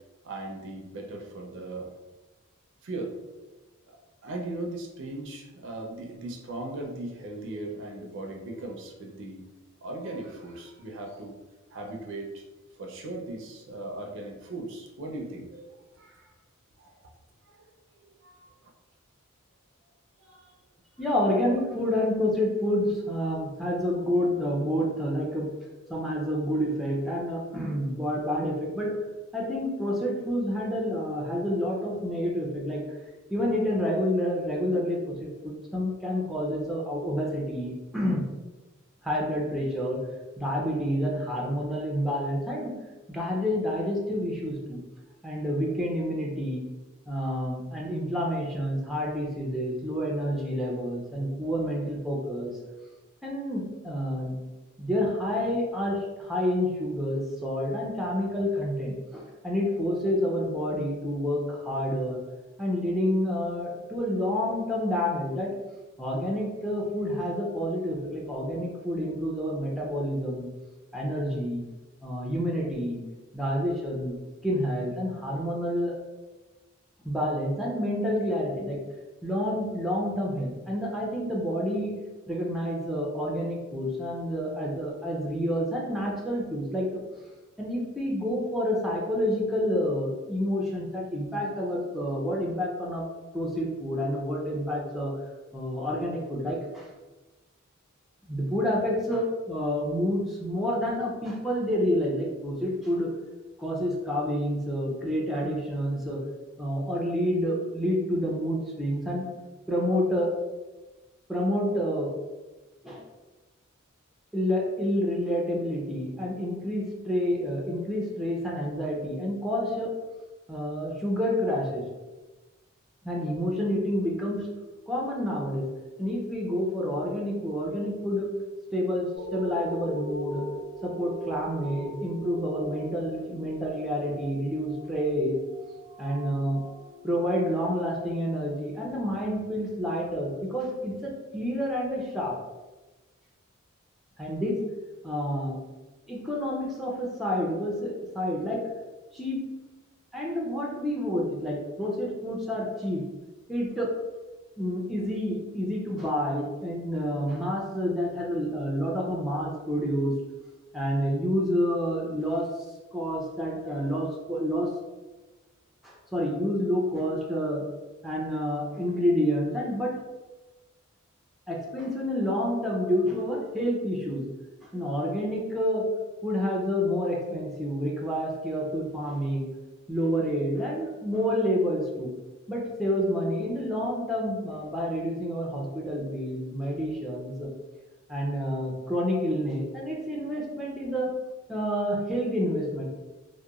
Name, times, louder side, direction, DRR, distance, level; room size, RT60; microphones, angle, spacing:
voice 1, 0.2-1.9 2.8-3.2 4.2-9.5 9.8-11.3 11.7-12.4 12.7-16.3 16.8-17.0 17.4-17.7 18.0-18.5 20.2-20.6, right 2 dB, 60° right, 1 dB, 0.4 m, -38 dB
voice 2, 21.0-25.5 25.9-28.9 29.3-32.8 33.3-38.3 39.0-40.0 40.4-42.7 43.1-44.8 45.2-46.7 47.1-52.5 53.2-54.4 54.8-62.2 62.6-65.5 66.0-70.5 70.9-71.6 72.0-73.0 73.3-75.9 77.0-78.8 79.2-81.9 82.3-87.0 87.6-93.1 93.3-95.1 95.5-96.9 98.3-103.1 103.6-106.2 106.6-109.3 109.7-110.3 111.3-112.1 112.8-113.0 114.3-119.9 120.5-121.8 123.0-124.5 124.9-125.7 126.0-128.3 128.7-130.5 130.8-135.4 136.0-136.6 137.0-142.4 144.2-144.6 145.0-145.6 146.1-148.6 149.1-149.4 150.1-153.0 153.5-153.9 154.6-160.1 160.7-162.5 162.9-164.7 165.8-167.6 168.0-169.9 171.5-174.3 174.7-175.9 176.2-179.5 179.9-182.1 182.5-187.5 188.1-191.1 191.5-192.8, equal, ahead, -3 dB, 0.4 m, -28 dB
sound 1, 129.2-138.1 138.7-138.8, equal, 90° left, 1.4 m, -40 dB
2.8 x 2.1 x 2.3 m, 1.1 s
head